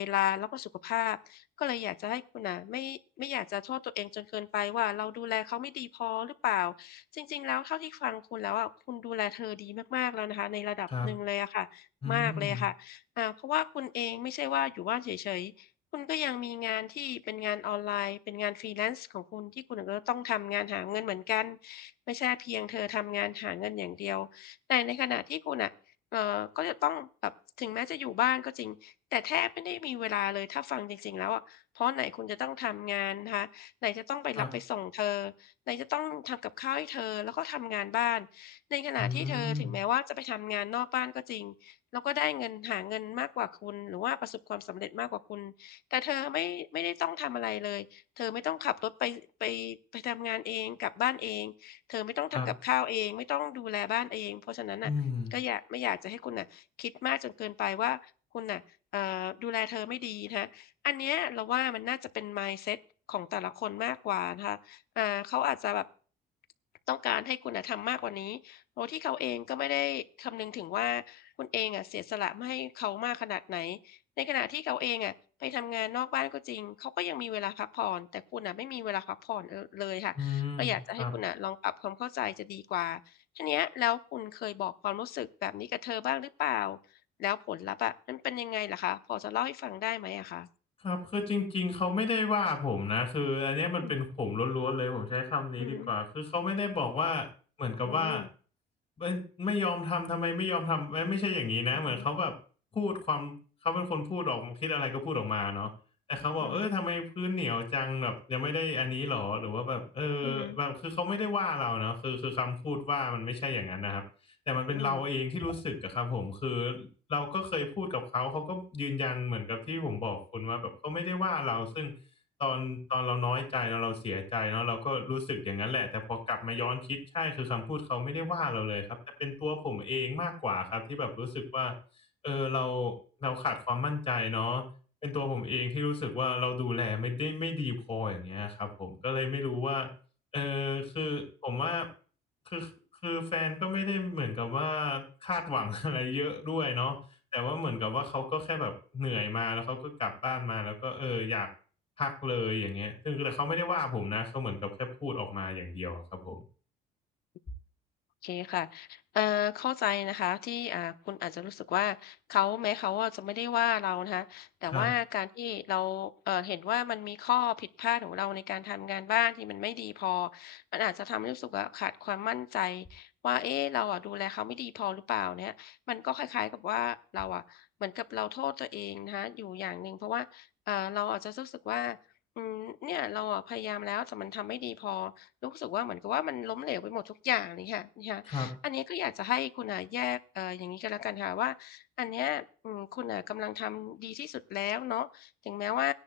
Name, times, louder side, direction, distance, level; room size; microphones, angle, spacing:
voice 1, 0.0-15.7 15.9-25.7 26.1-27.3 27.6-54.9 55.3-58.0 58.3-58.6 58.9-62.8 63.1-65.8 66.9-75.1 75.4-83.0 83.4-86.8 87.2-90.5 93.8-94.0 95.6-95.9 97.8-98.3 101.7-102.1 106.4-106.7 110.2-110.6 114.7-115.0 158.2-182.0 182.4-195.9, left 12 dB, 65° left, 0.9 m, -33 dB
voice 2, 12.0-12.6 34.4-34.5 39.0-39.7 52.3-52.5 54.8-55.4 80.2-81.1 90.8-97.3 97.6-98.3 99.0-102.3 102.7-103.4 103.6-105.7 106.1-114.0 114.5-121.9 122.4-128.9 129.2-131.7 132.2-134.6 135.0-139.9 140.3-141.9 142.5-142.7 143.0-147.0 147.3-151.5 152.0-156.3 164.7-164.9 188.3-188.5, left 4 dB, 35° left, 5.8 m, -32 dB
21.0 x 10.5 x 2.3 m
cardioid pair, 110°, 17 cm